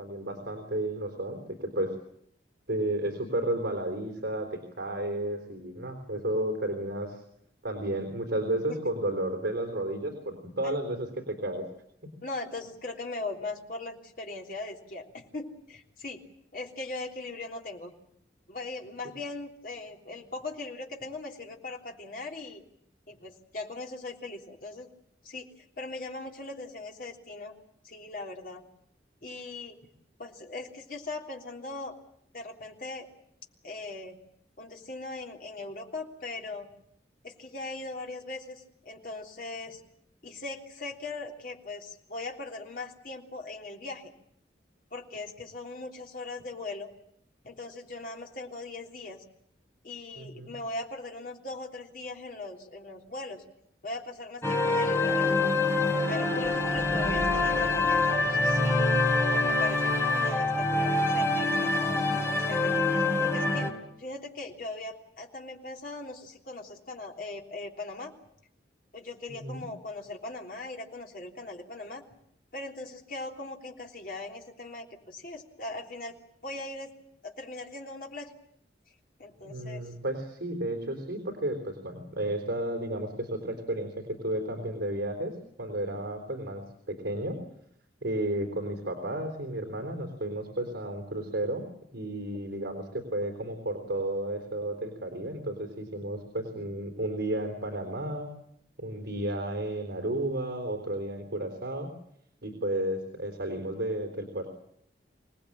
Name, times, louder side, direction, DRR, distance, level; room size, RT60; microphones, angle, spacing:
voice 1, 0.0-1.9 2.7-7.2 7.6-11.7 50.2-50.5 69.3-69.6 79.4-87.4 88.0-91.6 91.9-98.3 98.8-101.9 102.4-104.5, right 1 dB, 70° right, 4 dB, 3.9 m, -32 dB
voice 2, 12.2-16.2 16.5-17.9 18.5-22.6 23.1-24.9 25.2-27.5 27.8-28.6 29.2-29.8 30.2-31.9 32.3-33.1 33.6-34.2 34.6-36.7 37.2-39.8 40.2-44.1 44.9-46.9 47.4-49.2 49.8-53.4 53.8-55.6 56.1-58.9 59.3-62.8 63.2-63.7 64.0-68.1 68.9-72.0 72.5-76.2 76.4-76.9 77.2-78.3 79.2-79.9, left 2 dB, 50° left, 1 dB, 3.3 m, -40 dB
sound 1, 54.4-63.7, left 2 dB, 15° left, 3.3 m, -25 dB
26.0 x 19.0 x 8.8 m, 0.72 s
head